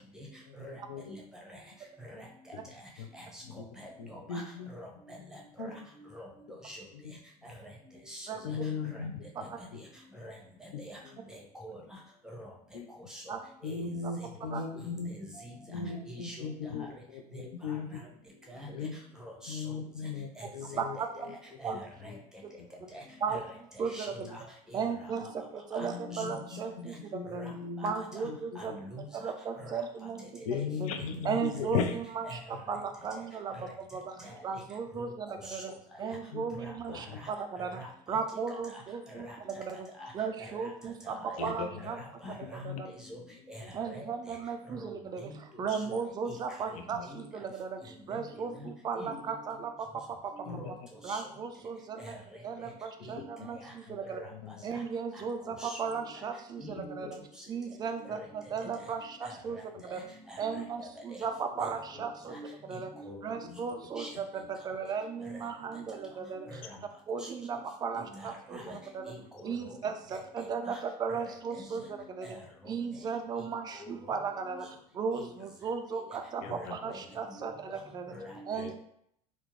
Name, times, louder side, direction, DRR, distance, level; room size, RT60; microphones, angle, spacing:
voice 1, 0.5-1.1 3.0-3.1 3.4-3.7 4.0-4.7 5.1-5.3 5.6-5.9 7.0-7.1 8.4-9.8 12.7-12.9 13.6-15.1 15.7-18.0 18.7-18.9 19.5-21.0 21.2-21.3 22.1-22.2 22.6-22.7 24.2-24.4 25.8-27.9 28.2-28.4 28.7-28.8 30.4-32.0 32.5-32.6 36.3-36.4 36.9-37.2 41.4-41.8 42.6-42.8 43.6-43.7 45.7-45.8 46.7-47.1 50.4-50.7 52.9-53.0 53.4-53.5 53.9-54.0 54.3-54.5 56.8-57.1 59.7-59.8 63.4-63.6 76.4-77.0 78.5-78.7, left 6 dB, 60° left, 5 dB, 0.5 m, -38 dB
voice 2, 3.1-4.4 4.7-5.7 6.1-6.3 6.6-6.8 7.4-7.5 8.1-8.6 8.9-9.0 9.4-9.5 10.2-10.3 10.6-11.0 11.3-11.8 12.2-12.5 13.1-13.2 13.6-13.8 15.1-15.6 16.0-16.5 16.8-16.9 17.3-17.8 18.5-18.9 19.2-19.8 20.4-20.5 21.6-22.2 22.9-23.4 23.9-24.4 24.7-24.8 25.7-26.4 27.3-27.5 28.1-28.3 28.5-29.0 29.6-29.8 30.2-30.3 30.9-31.0 31.3-31.5 32.2-32.4 32.7-32.8 33.5-33.6 34.2-34.3 35.0-35.1 35.4-35.6 36.5-37.3 37.6-38.2 39.1-39.6 40.0-40.1 40.4-40.7 41.0-41.5 41.9-42.6 42.9-43.2 43.5-44.1 44.7-44.9 45.2-45.3 46.3-46.4 46.7-46.8 47.1-47.2 48.1-48.7 49.0-49.3 50.3-50.7 51.1-51.2 52.0-52.4 53.0-53.7 54.1-54.3 54.7-54.8 55.1-55.2 55.6-55.8 56.6-56.9 57.4-57.5 58.1-58.2 59.2-59.9 60.3-60.6 61.1-61.2 61.9-63.2 63.9-64.1 66.5-66.8 67.2-67.4 68.1-69.8 70.1-70.8 71.2-71.3 71.8-71.9 72.2-72.7 73.4-73.9 75.1-75.3 76.5-77.0 77.3-77.8 78.1-78.4, equal, 5° right, -2 dB, 0.8 m, -46 dB
voice 3, 20.8-21.1 21.6-21.8 23.2-23.4 23.8-24.4 24.7-25.3 25.5-27.4 27.8-28.7 29.1-30.2 30.5-31.0 31.2-34.1 34.4-35.7 36.0-37.8 38.1-39.9 40.1-42.0 42.3-42.4 42.6-42.9 43.7-45.3 45.6-50.3 51.0-52.1 52.4-54.2 54.6-57.2 57.5-59.6 59.8-60.0 60.4-62.4 62.6-62.9 63.2-66.6 67.1-72.4 72.7-78.1 78.5-78.7, right 6 dB, 20° right, 6 dB, 0.4 m, -36 dB
3.4 x 2.1 x 3.1 m, 0.72 s
figure-of-eight pair, 70°, 20 cm